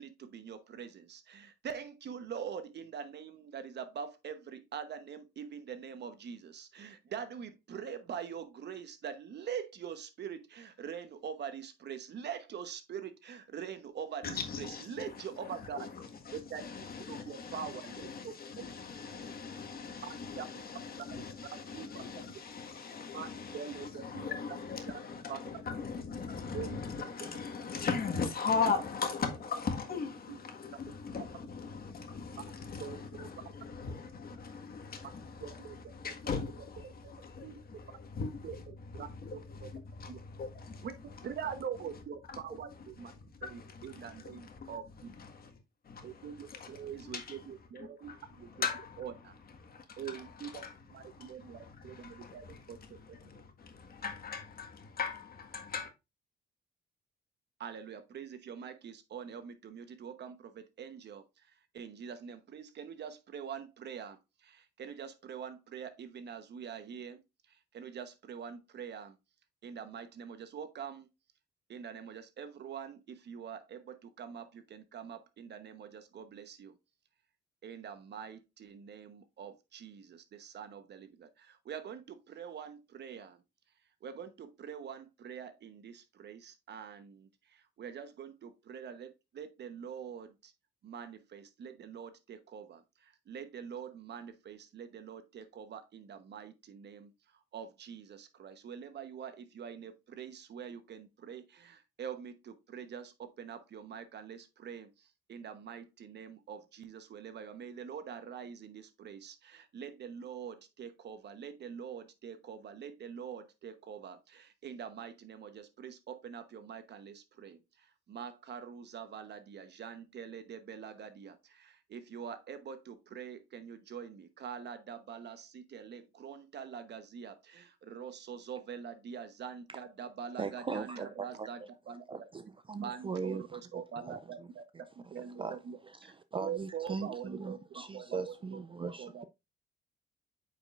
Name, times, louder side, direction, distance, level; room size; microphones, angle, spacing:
voice 1, 0.0-15.9 16.5-18.7 20.0-20.5 21.7-21.9 23.1-24.3 25.3-25.4 26.5-27.1 30.3-30.4 32.8-33.3 33.9-34.0 35.4-35.8 36.0-36.1 36.8-37.1 37.4-37.6 38.4-39.7 40.1-40.2 40.8-40.9 41.2-43.1 43.4-45.1 46.0-48.7 49.0-49.3 50.0-50.6 50.9-53.0 57.6-67.2 67.5-69.2 69.6-71.1 71.7-76.7 77.6-83.4 84.0-90.5 90.8-132.3 132.8-134.6 135.0-136.1 136.4-138.6 139.0-139.2, right 7 dB, 60° right, 1.1 m, -44 dB
voice 2, 14.2-38.6 38.9-40.9 41.2-41.3 43.0-44.8 45.2-45.5 45.8-47.4 47.8-49.0 49.6-55.9, left 5 dB, 50° left, 1.7 m, -40 dB
voice 3, 130.4-131.5 132.1-133.4 133.7-134.2 135.4-135.6 135.8-139.2, right 5 dB, 25° right, 0.4 m, -39 dB
8.8 x 5.1 x 2.5 m
cardioid pair, 90°, 20 cm